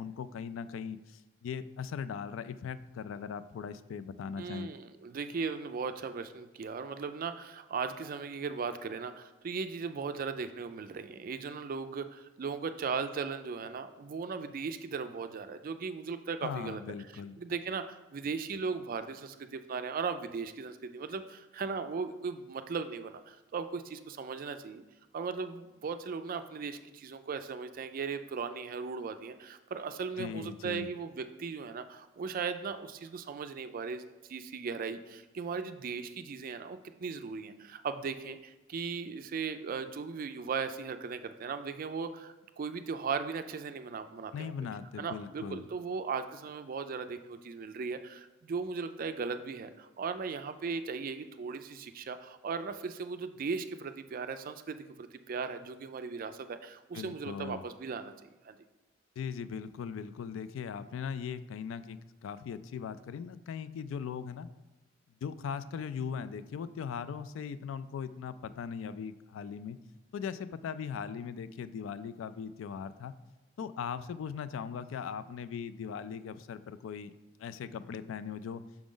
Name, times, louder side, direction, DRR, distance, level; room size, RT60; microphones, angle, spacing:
voice 1, 0.0-4.7 16.4-17.4 30.2-30.9 44.3-45.6 56.9-57.6 59.2-64.5 65.2-69.8 70.1-73.1 73.6-77.1 77.4-78.6, left 6 dB, 90° left, 14 dB, 0.3 m, -39 dB
voice 2, 4.4-16.8 17.1-24.8 25.1-34.0 34.3-44.6 45.0-58.1 58.4-58.6, right 5 dB, 45° right, 10 dB, 0.4 m, -37 dB
6.0 x 5.0 x 3.7 m, 1.1 s
head